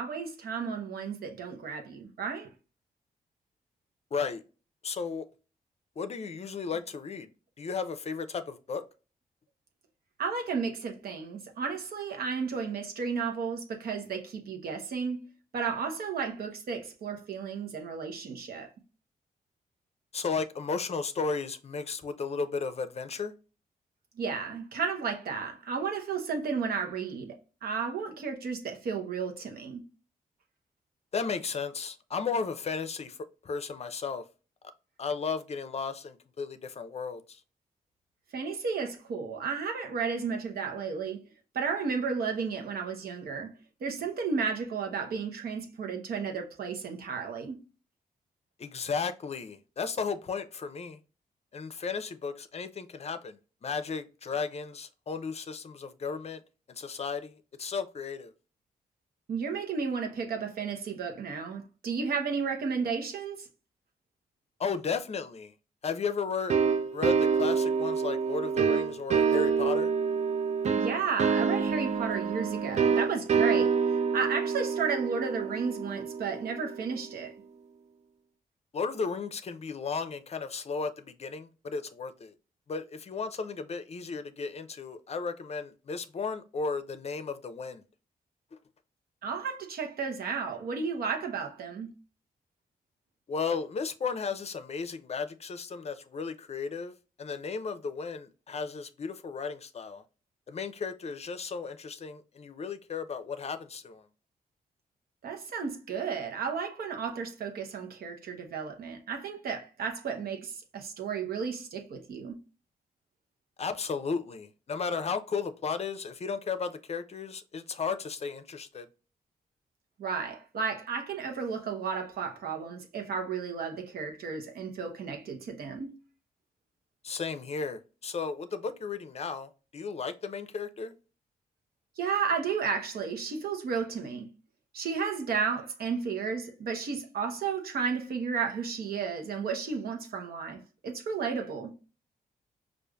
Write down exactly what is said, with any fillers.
Why waste time on ones that don't grab you, right? Right. So, what do you usually like to read? Do you have a favorite type of book? I like a mix of things. Honestly, I enjoy mystery novels because they keep you guessing, but I also like books that explore feelings and relationship. So, like emotional stories mixed with a little bit of adventure? Yeah, kind of like that. I want to feel something when I read. I want characters that feel real to me. That makes sense. I'm more of a fantasy f- person myself. I I love getting lost in completely different worlds. Fantasy is cool. I haven't read as much of that lately, but I remember loving it when I was younger. There's something magical about being transported to another place entirely. Exactly. That's the whole point for me. In fantasy books, anything can happen. Magic, dragons, whole new systems of government and society. It's so creative. You're making me want to pick up a fantasy book now. Do you have any recommendations? Oh, definitely. Have you ever read, read the classic ones like Lord of the Rings or Harry Potter? Yeah, I read Harry Potter years ago. That was great. I actually started Lord of the Rings once, but never finished it. Lord of the Rings can be long and kind of slow at the beginning, but it's worth it. But if you want something a bit easier to get into, I recommend Mistborn or The Name of the Wind. I'll have to check those out. What do you like about them? Well, Mistborn has this amazing magic system that's really creative, and The Name of the Wind has this beautiful writing style. The main character is just so interesting, and you really care about what happens to him. That sounds good. I like when authors focus on character development. I think that that's what makes a story really stick with you. Absolutely. No matter how cool the plot is, if you don't care about the characters, it's hard to stay interested. Right. Like, I can overlook a lot of plot problems if I really love the characters and feel connected to them. Same here. So, with the book you're reading now, do you like the main character? Yeah, I do actually. She feels real to me. She has doubts and fears, but she's also trying to figure out who she is and what she wants from life. It's relatable.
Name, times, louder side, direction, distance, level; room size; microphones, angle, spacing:
voice 1, 0.0-2.5 10.2-15.3 15.5-18.7 24.2-27.4 27.6-29.8 38.3-41.2 41.5-43.5 43.8-47.6 59.3-63.5 70.7-77.3 89.2-91.9 105.2-112.4 120.0-125.9 132.0-134.3 134.7-141.7, right 5 dB, 80° right, 0.8 m, -33 dB
voice 2, 4.1-4.4 4.8-5.3 6.0-7.3 7.6-8.8 20.1-23.3 31.1-33.2 33.4-34.2 35.0-37.4 48.6-51.0 51.5-56.4 56.8-58.3 64.6-65.5 65.8-66.6 66.9-69.9 78.7-82.3 82.7-87.8 93.3-100.0 100.5-104.0 113.6-118.9 127.0-130.9, left 5 dB, 45° left, 0.5 m, -34 dB
sound 1, 66.5-77.0, right 6 dB, 50° right, 0.4 m, -27 dB
4.9 x 2.5 x 2.3 m
cardioid pair, 75°, 15 cm